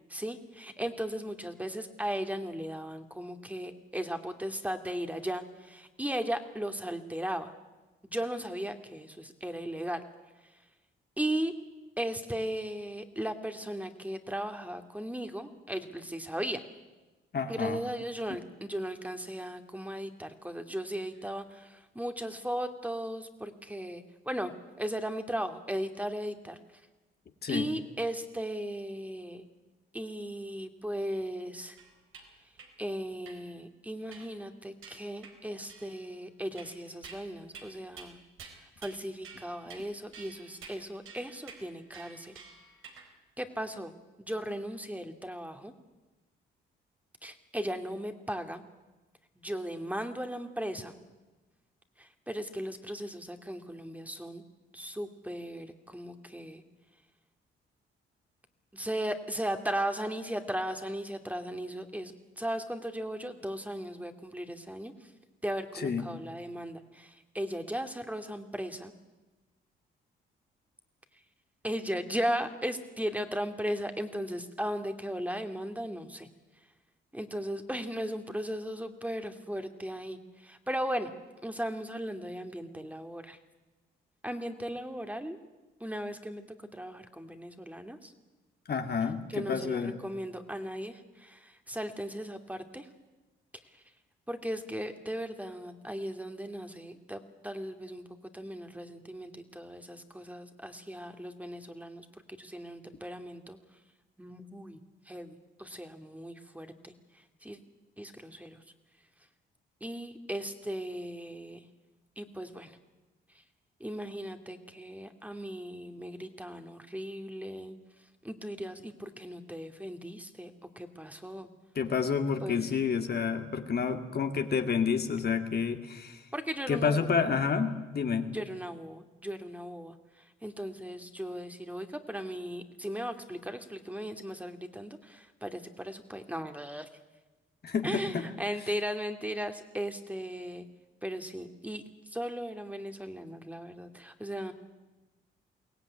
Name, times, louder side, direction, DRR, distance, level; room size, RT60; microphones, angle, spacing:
voice 1, 0.1-7.5 8.0-10.0 11.2-11.5 12.0-16.6 17.5-24.5 24.8-26.6 27.5-29.4 29.9-31.8 32.8-38.2 38.8-42.3 43.4-45.7 47.2-48.6 49.4-51.0 52.0-54.4 54.7-56.6 58.7-65.1 65.4-68.9 71.6-76.3 77.1-81.1 81.4-83.4 84.2-85.4 85.8-86.4 86.7-88.1 89.3-92.9 93.7-93.8 94.3-98.0 98.3-102.1 102.4-103.6 104.2-104.8 105.1-107.6 108.0-108.6 109.8-111.7 112.2-112.8 113.8-117.7 118.2-121.5 122.4-122.7 126.3-127.2 128.3-136.9 137.8-140.6 141.0-144.5, equal, 5° right, 6 dB, 2.4 m, -37 dB
voice 2, 17.3-17.8 27.4-27.6 65.8-66.0 88.7-89.9 121.8-126.2 126.7-128.3 137.6-138.2, left 6 dB, 50° left, 6 dB, 2.1 m, -29 dB
sound 1, 31.8-32.3 32.6-32.7 33.3-33.4 34.1-34.5 34.8-35.4 35.7-36.1 36.6-37.2 37.5-37.7 38.0-38.1 38.4-39.0 39.2-39.8 40.1-43.1, right 6 dB, 75° right, 4.2 m, -50 dB
23.0 x 16.5 x 9.8 m, 1.2 s
supercardioid pair, 65°, 21 cm